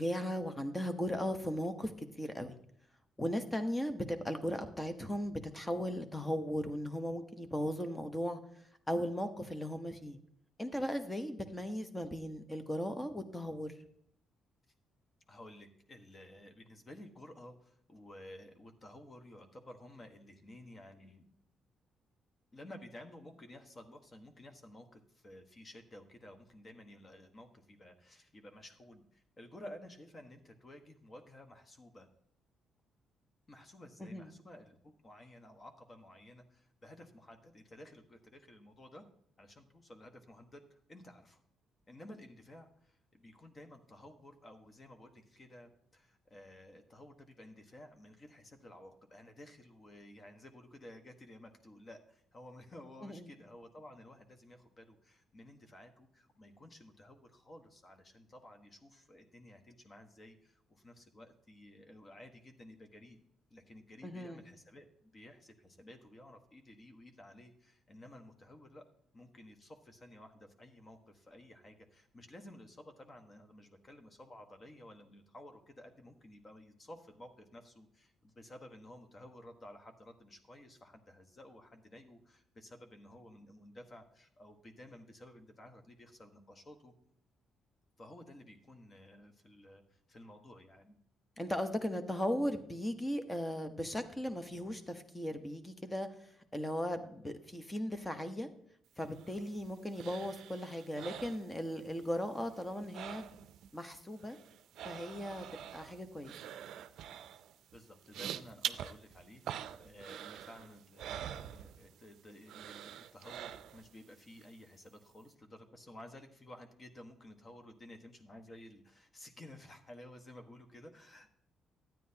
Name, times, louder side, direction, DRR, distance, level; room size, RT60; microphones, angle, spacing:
voice 1, 0.0-2.6 3.2-8.4 8.9-10.2 10.6-13.7 34.0-34.3 53.0-53.3 64.0-64.4 91.4-96.1 96.5-98.5 99.0-103.2 103.7-104.4 104.8-105.5 105.7-106.3, equal, 15° left, 8 dB, 1.0 m, -37 dB
voice 2, 15.3-21.3 22.5-32.1 33.5-39.0 39.4-41.4 41.9-63.2 63.5-68.9 69.1-86.9 88.0-91.0 107.7-121.3, left 1 dB, 30° left, 6 dB, 1.3 m, -54 dB
sound 1, 99.0-102.1 102.3-103.7 103.9-112.1 112.5-114.0 114.4-114.5, right 10 dB, 80° right, 0.4 m, -45 dB
12.5 x 9.1 x 2.8 m, 0.69 s
cardioid pair, 90°, 0 cm